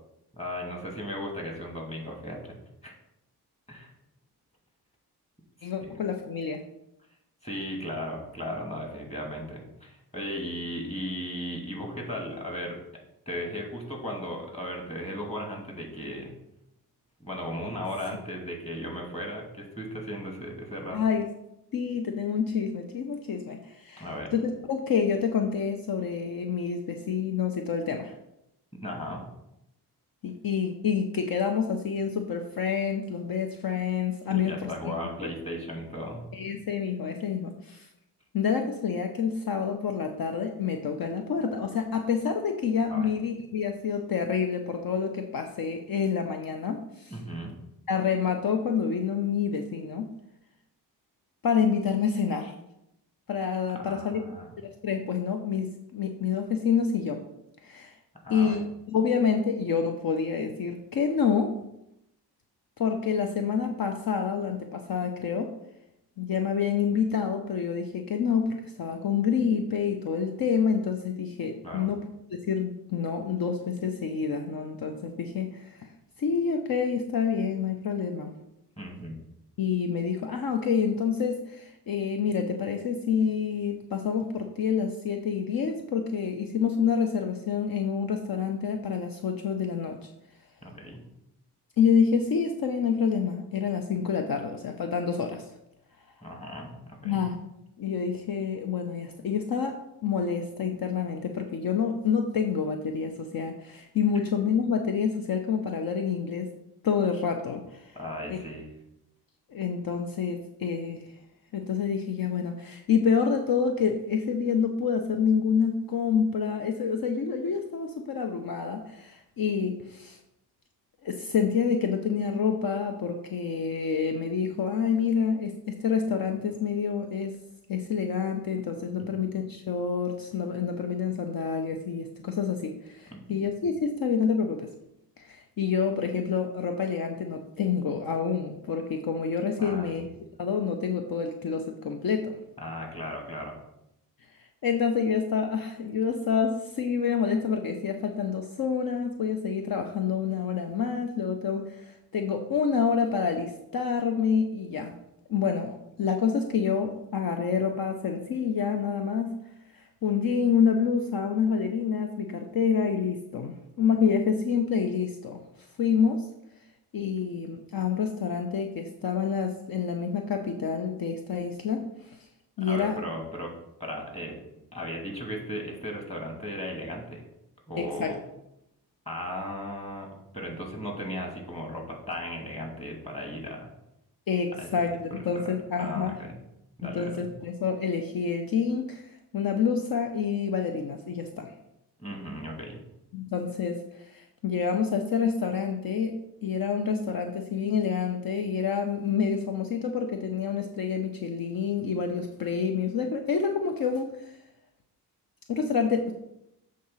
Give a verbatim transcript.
Ay, no sé si me gusta que sea un domingo, fíjate. Vengo con la familia. Sí, claro, claro, no, definitivamente. Oye, y, y, y vos qué tal? A ver, te dejé justo cuando, a ver, te dejé dos horas antes de que, bueno, como una hora antes de que yo me fuera. ¿Qué estuviste haciendo ese, ese rato? Ay, sí, te tengo un chisme, chisme, chisme. A ver, Tú te acuerdas que yo te conté sobre mis vecinos y todo el tema. ajá, Y, y, y que quedamos así en super friends, los best friends, y que amigos por hasta jugaba siempre. PlayStation y todo. Ese mismo, ese mismo. Da la casualidad que el sábado por la tarde me toca la puerta. O sea, a pesar de que ya mi Ay, día había sido terrible por todo lo que pasé en la mañana, ujú. la remató cuando vino mi vecino para invitarme a cenar, para, para salir Ah, de los tres, pues, ¿no? Mis, mi- mis dos vecinos y yo. ah, Y obviamente yo no podía decir que no, porque la semana pasada, la antepasada creo, ya me habían invitado, pero yo dije que no, porque estaba con gripe y todo el tema, entonces dije, no claro. puedo decir no dos veces seguidas, ¿no? Entonces dije, sí, ok, está bien, no hay problema. Ujú. Y me dijo, ah, ok, entonces, eh, mira, ¿te parece si pasamos por ti a las siete y diez? Porque hicimos una reservación en un restaurante para las ocho de la noche. Ok. Y yo dije, sí, está bien, no hay problema. Era las cinco de la tarde, o sea, faltan dos horas. Ajá, ok. Ah, y yo dije, bueno, ya está. Y yo estaba molesta internamente porque yo no, no tengo batería social y mucho menos batería social como para hablar en inglés todo el rato. Ay, Eh, sí. Entonces, eh, entonces dije, ya bueno. Y peor de todo que ese día no pude hacer ninguna compra. Eso, o sea, yo, yo ya estaba súper abrumada y sentía de que no tenía ropa porque me dijo, ay, mira, es- este restaurante es medio, es, es elegante, entonces no permiten shorts, no, no permiten sandalias y este, cosas así. Y yo, sí, sí, está bien, no te preocupes. Y yo, por ejemplo, ropa elegante no tengo aún, porque como yo recién me Ah, he mudado, no tengo todo el closet completo. ah, claro, claro. Entonces yo estaba, ay, yo estaba así, me molesta porque decía, faltan dos horas, voy a seguir trabajando una hora más, luego tengo, tengo una hora para alistarme y ya. Bueno, la cosa es que yo agarré ropa sencilla, nada más, un jean, una blusa, unas bailarinas, mi cartera y listo. Un maquillaje simple y listo. Fuimos y a un restaurante que estaba en las, en la misma capital de esta isla y A ver, era pero, pero, para, eh, habías dicho que este, este restaurante era elegante. exacto. O, ah, pero entonces no tenías así como ropa tan elegante para ir a, a este Exacto, tipo de entonces, restaurante. Ah, ajá, ok. Dale, entonces por dale. eso elegí el jean, una blusa y bailarinas y ya está. Ujú, ok. Entonces llegamos a este restaurante y era un restaurante así bien elegante y era medio famosito porque tenía una estrella Michelin y varios premios. O sea, era como que un, un restaurante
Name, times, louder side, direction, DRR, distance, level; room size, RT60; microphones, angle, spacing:
voice 1, 0.3-2.6 2.8-2.9 3.7-3.9 5.8-6.0 7.4-12.8 13.3-16.3 17.2-21.0 24.0-24.3 28.8-29.2 34.3-36.3 42.9-43.1 47.1-47.5 53.8-54.5 58.2-58.6 71.6-71.9 78.8-79.2 90.6-91.0 96.2-97.2 108.0-108.7 129.0-129.1 133.3-133.4 139.6-140.0 142.6-143.6 172.6-173.5 173.8-174.4 174.7-177.2 177.7-178.2 179.1-180.1 180.3-183.7 184.6-184.7 185.8-186.3 186.8-187.3 192.0-192.8, equal, 15° left, 0 dB, 2.3 m, -36 dB
voice 2, 5.6-6.6 20.9-21.3 21.7-28.1 30.2-34.7 36.3-37.9 38.3-47.2 47.9-50.1 51.4-52.5 53.3-54.2 54.6-57.2 57.6-57.9 58.3-61.6 62.8-65.5 66.2-72.0 72.5-75.9 76.2-78.4 79.6-90.1 91.8-95.4 97.0-97.4 97.8-106.5 106.8-108.0 108.3-108.4 109.5-111.1 111.5-120.2 121.0-127.4 127.7-134.7 135.2-140.1 140.4-142.4 144.4-154.9 155.3-159.4 159.7-165.4 165.8-166.3 166.9-172.2 172.6-173.0 177.8-178.2 184.3-186.2 186.8-191.5 193.1-204.3 205.5-206.1, left 6 dB, 60° left, 5 dB, 0.7 m, -28 dB
7.5 x 3.7 x 5.6 m, 0.83 s
cardioid pair, 75°, 40 cm